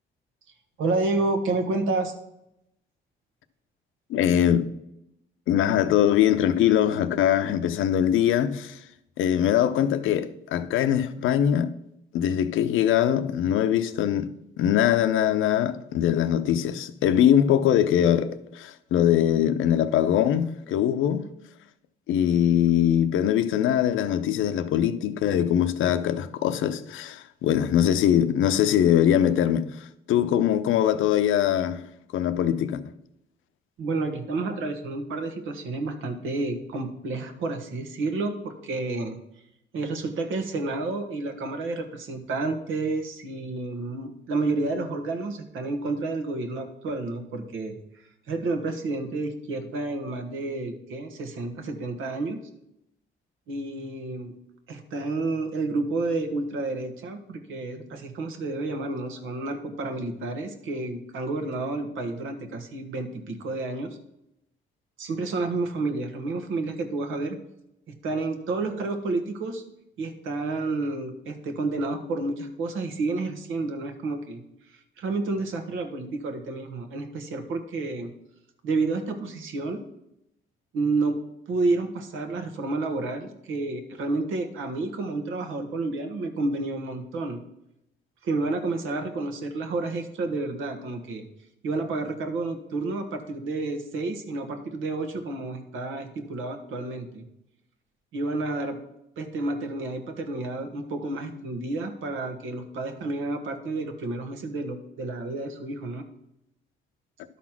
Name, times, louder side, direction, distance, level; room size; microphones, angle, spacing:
voice 1, 0.8-2.1 33.8-39.2 39.7-47.8 48.3-52.4 53.5-54.3 54.7-64.0 65.0-67.4 68.0-69.6 70.0-74.4 74.7-78.1 78.6-79.8 80.7-81.2 81.5-87.4 88.2-91.2 91.6-97.2 98.1-98.8 99.2-106.0, right 3 dB, 85° right, 1.4 m, -30 dB
voice 2, 4.1-4.7 5.5-8.8 9.2-11.7 12.1-14.3 14.6-21.2 22.1-29.7 30.1-31.8 32.1-32.8, left 10 dB, 85° left, 0.6 m, -22 dB
11.5 x 4.2 x 5.9 m
cardioid pair, 90°, 20 cm